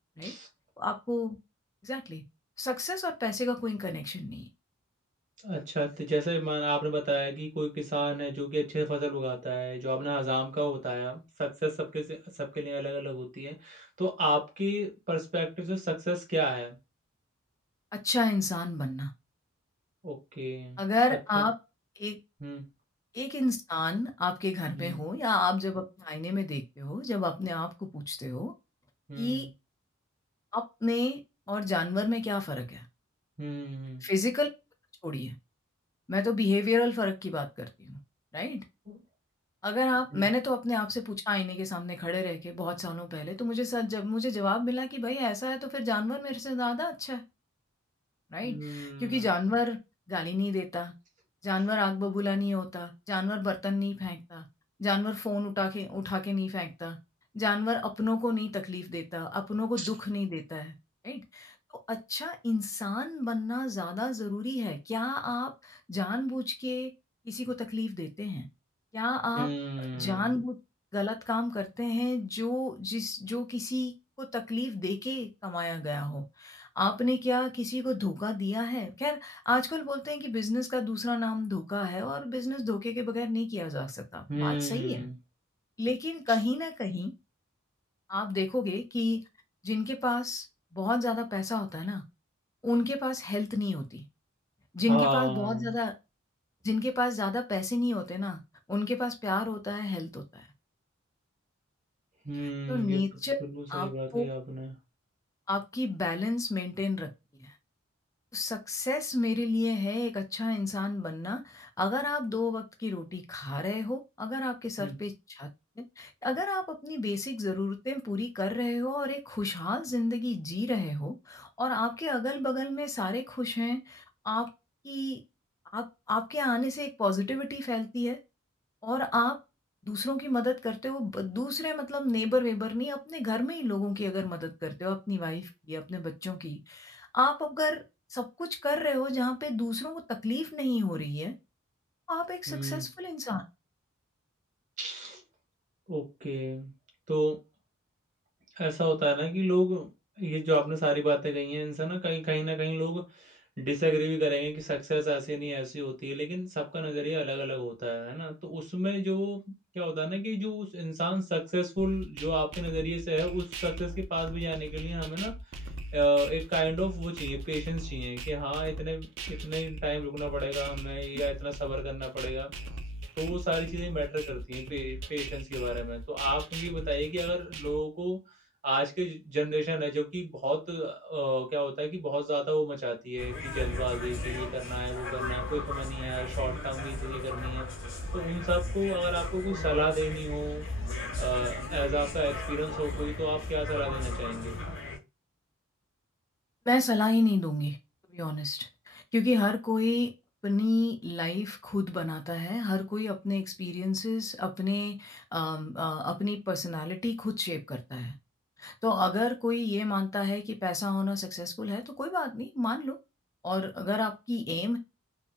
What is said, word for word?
Right? आपको exactly success और पैसे का कोई कनेक्शन नहीं है। अच्छा, तो जैसे म आपने बताया कि कोई किसान है जो कि अच्छे से फसल उगाता है, जो आपने हज़ाम का बताया, सक्सेस सबके से सबके लिए अलग-अलग होती है। तो आपकी पर्सपेक्टिव से सक्सेस क्या है? अच्छा इंसान बनना। ओके, अगर अच्छा आप एक हुँ, एक इंसान आपके घर में हुँ, हो या आप जब अपने आईने में देखते हो, जब अपने आप को पूछते हो कि हुँ, आप में और जानवर में क्या फ़र्क है? हुँ, फिज़िकल छोड़िए, मैं तो बिहेवियरल फ़र्क की बात करती हूँ, राइट? अगर आप हुँ, मैंने तो अपने आप से पूछा आईने के सामने खड़े रह के बहुत सालों पहले, तो मुझे सच जब मुझे जवाब मिला कि भई ऐसा है तो फिर जानवर मेरे से ज़्यादा अच्छा है, राइट? क्योंकि हुँ, जानवर गाली नहीं देता, जानवर आग बबूला नहीं होता, जानवर बर्तन नहीं फेंकता, जानवर फ़ोन उठा के उठा के नहीं फेंकता, जानवर अपनों को नहीं तकलीफ़ देता, अपनों को दुःख नहीं देता है, राइट? तो अच्छा इंसान बनना ज़्यादा ज़रूरी है। क्या आप जानबूझ के किसी को तकलीफ़ देते हैं? क्या आप हुँ, जानबूझ गलत काम करते हैं जो जिस जो किसी को तकलीफ़ देके कमाया गया हो? आपने क्या किसी को धोखा दिया है? ख़ैर आजकल बोलते हैं कि बिज़नेस का दूसरा नाम धोखा है और बिज़नेस धोखे के बगैर नहीं किया जा सकता। बात सही है। हुँ, लेकिन कहीं न कहीं आप देखोगे कि जिनके पास बहुत ज़्यादा पैसा होता है ना, उनके पास हेल्थ नहीं होती। जिनके पास बहुत हाँ, ज़्यादा जिनके पास ज़्यादा पैसे नहीं होते ना, उनके पास प्यार होता है, हेल्थ होता है। तो हुँ, ये तो नेचर बिल्कुल सही बात आपको कही आपने। आपकी बैलेंस मेंटेन रखती है। सक्सेस मेरे लिए है एक अच्छा इंसान बनना। अगर आप दो वक़्त की रोटी खा रहे हो, अगर आपके सर हुँ, पे छत है, अगर आप अपनी बेसिक ज़रूरतें पूरी कर रहे हो और एक खुशहाल ज़िंदगी जी रहे हो और आपके अगल-बगल में सारे खुश हैं, आपकी आप आपके आने से एक पॉज़िटिविटी फैलती है और आप दूसरों की मदद करते हो ब दूसरे मतलब नेबर-वेबर नहीं, अपने घर में ही लोगों की अगर मदद करते हो, अपनी वाइफ़ की, अपने बच्चों की। आप अगर सब कुछ कर रहे हो जहाँ पे दूसरों को तकलीफ़ नहीं हो रही है, तो आप एक हुँ, सक्सेसफुल इंसान ओके। तो ऐसा होता है ना कि लोग ये जो आपने सारी बातें कही हैं, इनसे ना कहीं कहीं न कहीं लोग डिसएग्री भी करेंगे कि सक्सेस ऐसे नहीं ऐसी होती है, लेकिन सबका नज़रिया अलग-अलग होता है, है ना? तो उसमें जो क्या होता है ना कि जो उस इंसान सक्सेसफुल जो आपके नज़रिए से है, उस सक्सेस के पास भी जाने के लिए हमें ना अ, एक काइंड ऑफ वो चाहिए, पेशेंस चाहिए कि हाँ, इतने इतने टाइम रुकना पड़ेगा हमें या इतना सब्र करना पड़ेगा। तो वो सारी चीज़ें मैटर करती हैं पे पेशेंस के बारे में। तो आप ये बताइए कि अगर लोगों को आज के जनरेशन है जो कि बहुत अ, क्या होता है कि बहुत ज़्यादा वो मचाती है कि जल्दबाज़ी कि ये करना है, वो करना है, क्विक मनी है, शॉर्ट टर्म में चीज़ें करनी है। तो उन सबको अगर आपको कोई सलाह देनी हो अ, ऐज़ आपका एक्सपीरियंस हो कोई तो आप क्या सलाह देना चाहेंगे? मैं सलाह ही नहीं दूँगी टू बी ऑनेस्ट क्योंकि हर कोई अपनी लाइफ़ खुद बनाता है, हर कोई अपने एक्सपीरियंसेस अपने अम, अ, अपनी पर्सनैलिटी खुद शेप करता है। तो अगर कोई ये मानता है कि पैसा होना सक्सेसफुल है, तो कोई बात नहीं, मान लो और अगर आपकी एम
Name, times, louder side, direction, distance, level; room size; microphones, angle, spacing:
voice 1, 0.8-1.4 1.8-2.2 2.6-4.5 17.9-19.1 20.8-21.5 22.0-22.2 23.1-28.5 29.2-29.5 30.5-31.2 31.5-32.9 34.0-34.5 35.0-35.4 36.1-38.0 38.3-38.6 39.6-47.2 48.3-49.8 50.1-50.9 51.4-54.5 54.8-57.0 57.3-60.7 61.0-61.6 61.9-66.9 67.3-68.5 68.9-69.5 70.0-70.6 70.9-73.9 74.2-85.0 85.8-87.1 88.1-89.2 89.6-90.5 90.7-92.0 92.6-94.1 94.7-95.9 96.6-98.4 98.7-100.5 102.7-103.4 103.7-104.2 105.5-107.1 107.4-107.5 108.3-115.5 115.8-124.5 124.8-125.2 125.7-128.2 128.8-129.4 129.9-137.8 138.1-141.3 142.1-143.4 171.1-171.2 196.7-197.8 198.1-200.1 200.4-208.1 208.6-213.0 213.4-214.8, left 2 dB, 15° left, 0.5 m, -31 dB
voice 2, 5.4-16.8 20.0-20.8 21.3-21.5 22.4-22.6 24.7-25.0 29.1-29.5 33.4-34.0 38.9-39.0 40.1-40.3 48.4-49.3 59.8-59.9 69.3-70.4 84.3-85.2 94.9-95.8 102.2-103.0 103.4-104.8 114.8-114.9 142.5-142.9 144.8-145.2 145.9-146.7 147.1-147.4 148.6-149.9 150.2-159.4 159.7-172.5 173.2-178.2 178.6-190.7 191.2-194.6, right 1 dB, 40° right, 0.9 m, -31 dB
sound 1, 161.8-177.8, right 2 dB, 65° right, 0.4 m, -39 dB
sound 2, 183.2-195.0, left 2 dB, 65° left, 0.8 m, -36 dB
2.7 x 2.6 x 2.2 m
head